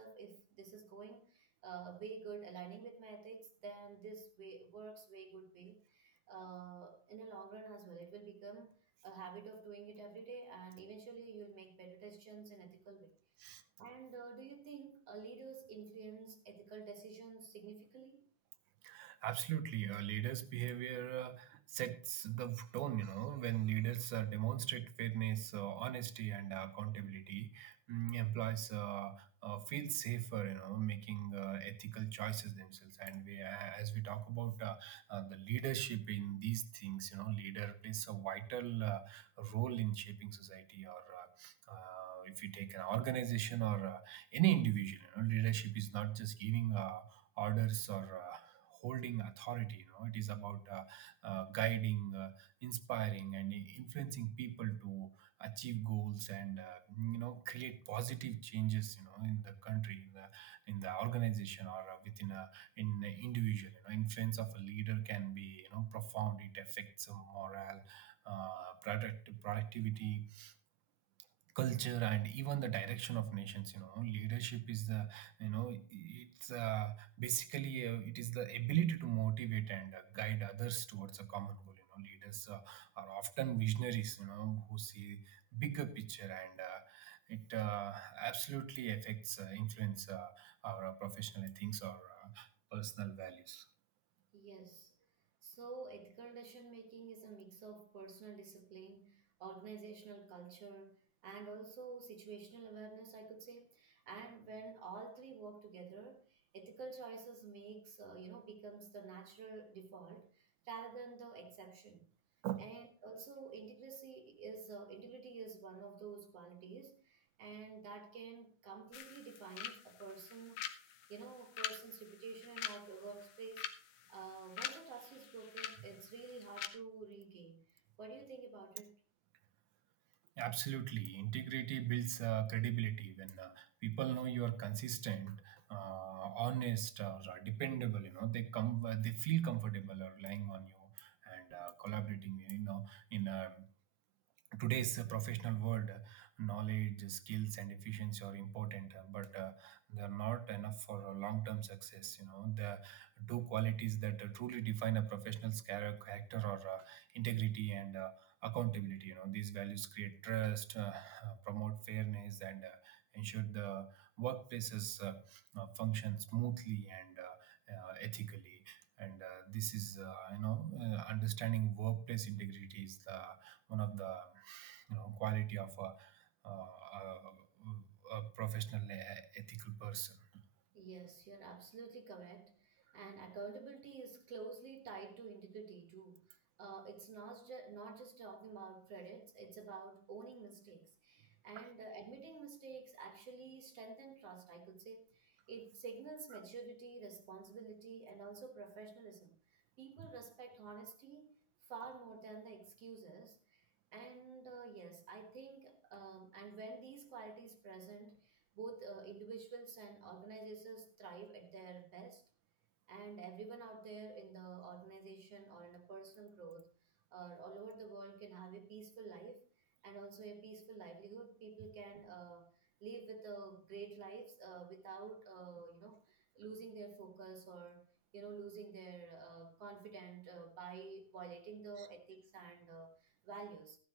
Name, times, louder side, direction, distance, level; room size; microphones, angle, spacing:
voice 1, 0.0-8.7 9.0-13.1 13.8-18.3 94.3-95.0 95.4-112.1 112.6-123.7 124.1-128.9 141.5-141.7 180.7-203.7 203.9-212.2 212.9-216.7 217.1-219.4 219.8-222.5 222.8-227.9 228.1-233.8, right 5 dB, 55° right, 2.4 m, -50 dB
voice 2, 18.8-70.5 71.6-93.7 112.4-112.6 130.4-143.7 144.5-180.4 191.6-191.7 231.8-231.9, right 14 dB, 80° right, 2.3 m, -40 dB
sound 1, 118.9-126.7, left 9 dB, 70° left, 2.1 m, -47 dB
15.0 x 11.5 x 3.0 m
omnidirectional pair, 3.5 m